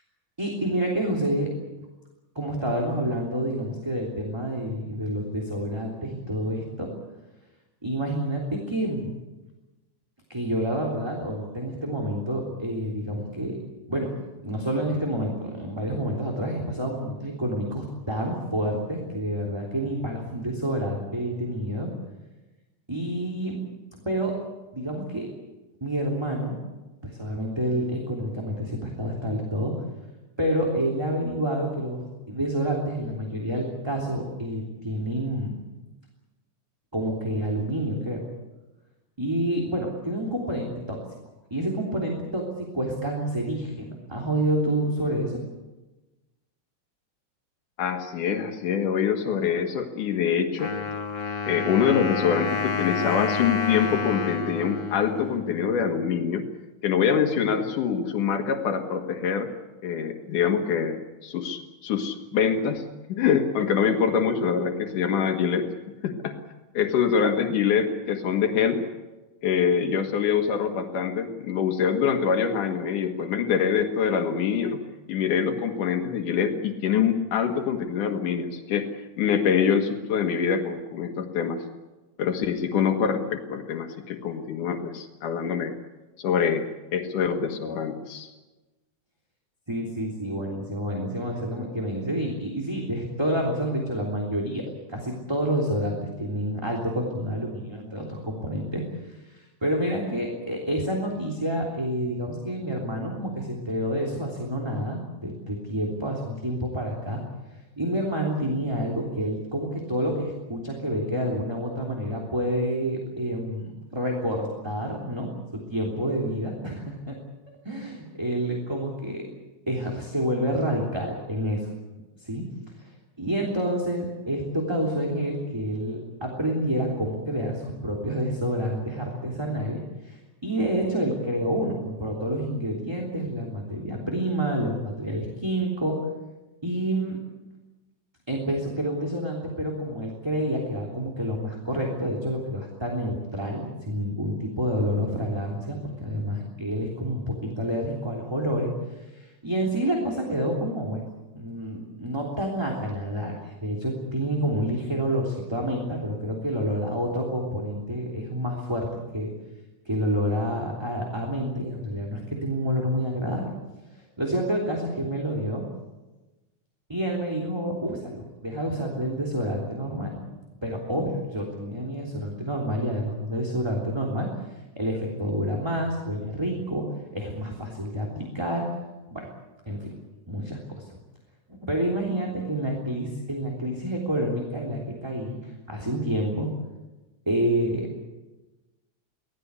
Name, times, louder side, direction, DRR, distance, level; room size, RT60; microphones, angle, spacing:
voice 1, 0.4-1.5 2.3-6.9 7.8-9.1 10.3-13.6 13.9-14.1 14.4-21.9 22.9-23.6 24.0-24.3 24.7-25.3 25.8-26.6 27.0-29.7 30.4-35.6 36.9-38.2 39.2-41.0 41.5-45.4 89.7-107.2 107.8-117.1 117.6-119.2 119.7-121.7 122.2-122.4 122.8-122.9 123.2-136.0 136.6-137.2 138.3-148.7 148.9-151.0 151.3-158.9 159.1-159.3 159.8-163.5 164.2-165.6 166.9-170.2 170.6-174.3 174.8-176.8 177.1-178.6 179.1-179.3 179.6-179.9 180.3-180.8 181.5-185.4 185.7-186.5 187.3-187.9, equal, 10° right, -1 dB, 3.0 m, -28 dB
voice 2, 47.8-50.7 51.5-56.5 56.8-59.5 59.8-62.8 63.1-65.7 66.0-66.4 66.7-68.8 69.4-74.8 75.1-78.9 79.2-81.6 82.2-85.7 86.2-86.7 86.9-88.3, left 7 dB, 90° left, 4 dB, 3.1 m, -25 dB
Wind instrument woodwind instrument, 50.6-56.2, left 4 dB, 40° left, 1.1 m, -30 dB
24.5 x 18.0 x 8.3 m, 1.1 s
omnidirectional pair, 3.5 m